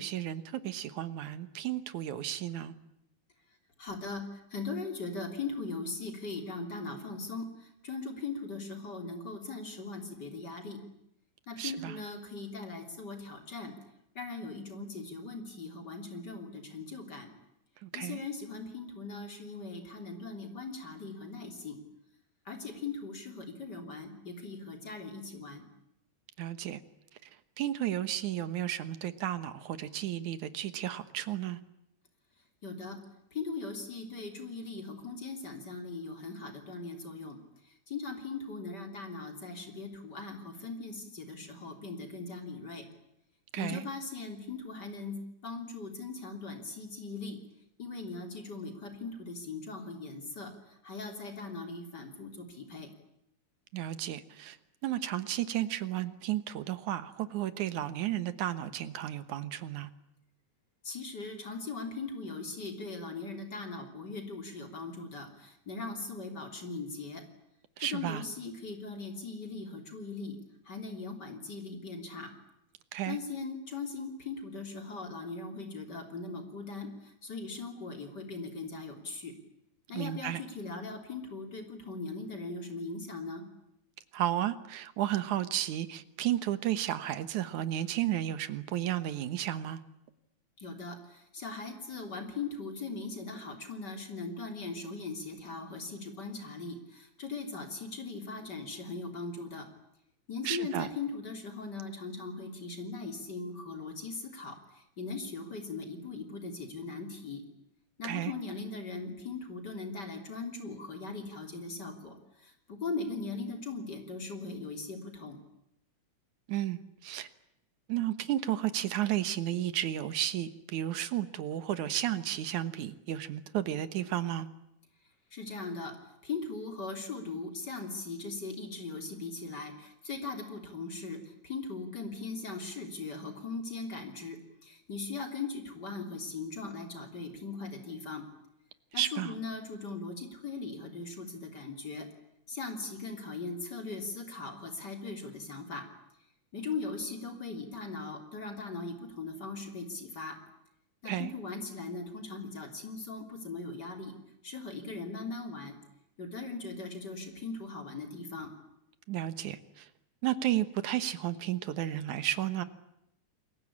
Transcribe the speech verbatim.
有些人特别喜欢玩拼图游戏呢？好的，很多人觉得拼图游戏可以让大脑放松，专注拼图的时候能够暂时忘记别的压力。那拼是吧？图呢，可以带来自我挑战，让人有一种解决问题和完成任务的成就感。一些 OK，人喜欢拼图呢，是因为它能锻炼观察力和耐性，而且拼图适合一个人玩，也可以和家人一起玩。了解。拼图游戏有没有什么对大脑或者记忆力的具体好处呢？有的，拼图游戏对注意力和空间想象力有很好的锻炼作用。经常拼图能让大脑在识别图案和分辨细节的时候变得更加敏锐。研究 OK，发现，拼图还能帮助增强短期记忆力，因为你要记住每块拼图的形状和颜色，还要在大脑里反复做匹配。了解。那么长期坚持玩拼图的话，会不会对老年人的大脑健康有帮助呢？其实，长期玩拼图游戏对老年人的大脑活跃度是有帮助的，能让思维保持敏捷。这种游是吧戏可以锻炼记忆力和注意力，还能延缓记忆力变差。专？OK，心专心拼图的时候，老年人会觉得不那么孤单，所以生活也会变得更加有趣。那要不要具明白。体聊聊拼图对不同年龄的人有什么影响呢？好啊，我很好奇，拼图对小孩子和年轻人有什么不一样的影响吗？有的，小孩子玩拼图最明显的好处呢，是能锻炼手眼协调和细致观察力，这对早期智力发展是很有帮助的。年轻人在是的，拼图的时候呢，常常会提升耐心和逻辑思考，也能学会怎么一步一步的解决难题。那不同 OK，年龄的人拼图都能带来专注和压力调节的效果，不过每个年龄的重点都是会有一些不同。嗯，那拼图和其他类型的益智游戏，比如数独或者象棋相比，有什么特别的地方吗？是这样的，拼图和数独、象棋这些益智游戏比起来，最大的不同是拼图更偏向视觉和空间感知，你需要根据图案和形状来找对拼块的地方。那是吧数独呢，注重逻辑推理和对数字的感觉；象棋更考验策略思考和猜对手的想法。每种游戏都会以大脑，都让大脑以不同的方式被启发。那拼图？OK，玩起来呢，通常比较轻松，不怎么有压力，适合一个人慢慢玩。有的人觉得这就是拼图好玩的地方。了解。那对于不太喜欢拼图的人来说呢？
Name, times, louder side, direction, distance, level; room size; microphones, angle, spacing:
voice 1, 0.0-2.7 11.6-12.0 17.8-18.2 26.4-26.8 27.6-31.6 43.5-43.8 53.7-54.6 54.8-59.9 67.8-68.2 72.9-73.2 79.9-80.4 84.1-89.8 100.4-100.9 108.0-108.3 116.5-117.3 117.9-124.5 138.9-139.3 151.1-151.3 159.1-159.9 160.2-162.6, right 12 dB, 75° right, 2.7 m, -33 dB
voice 2, 3.8-10.8 11.5-13.7 14.2-17.3 17.9-21.8 22.5-25.6 32.6-33.0 33.3-37.4 37.6-42.9 43.6-45.2 45.4-47.4 47.8-52.9 60.8-67.2 67.8-70.4 70.7-72.3 73.0-79.3 79.9-83.4 90.6-99.7 100.3-107.4 108.0-115.4 125.3-126.0 126.2-138.2 138.9-142.1 142.5-145.8 146.5-150.4 151.0-154.1 154.4-155.7 156.2-158.5, left 3 dB, 35° left, 3.7 m, -39 dB
29.0 x 22.0 x 8.6 m
omnidirectional pair, 3.5 m